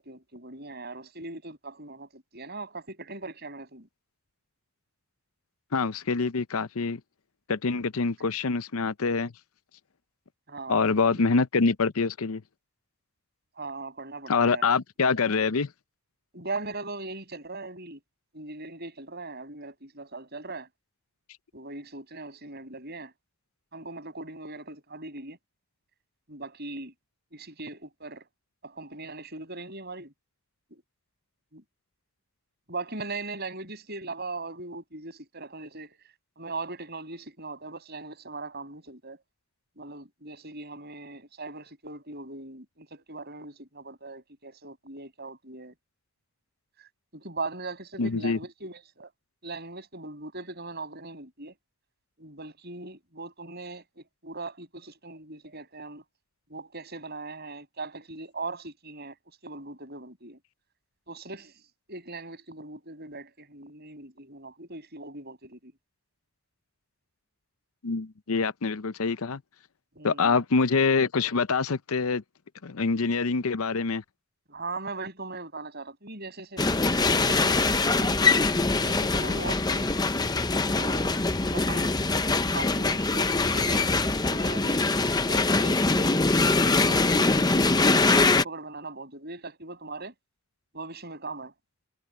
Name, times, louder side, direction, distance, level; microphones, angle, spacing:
voice 1, 0.0-3.9 10.5-11.0 13.6-14.7 16.3-18.0 18.3-20.7 21.5-23.1 23.7-25.4 26.3-26.9 27.3-28.3 28.6-30.1 30.7-30.8 31.5-31.6 32.7-36.0 36.4-39.2 39.8-45.7 46.8-49.1 49.4-51.5 52.2-56.0 56.5-59.1 59.4-60.4 61.1-61.5 61.9-65.7 69.9-70.4 74.5-78.2 78.7-79.9 80.7-81.2 81.5-82.0 82.5-83.9 84.3-90.1 90.7-91.5, right 3 dB, 45° right, 6.7 m, -40 dB
voice 2, 5.7-7.0 7.5-9.3 10.7-12.4 14.3-15.7 48.0-48.4 67.8-69.4 70.0-72.2 72.6-74.0, left 4 dB, 70° left, 0.7 m, -25 dB
sound 1, 76.6-88.4, left 3 dB, 20° left, 0.7 m, -23 dB
head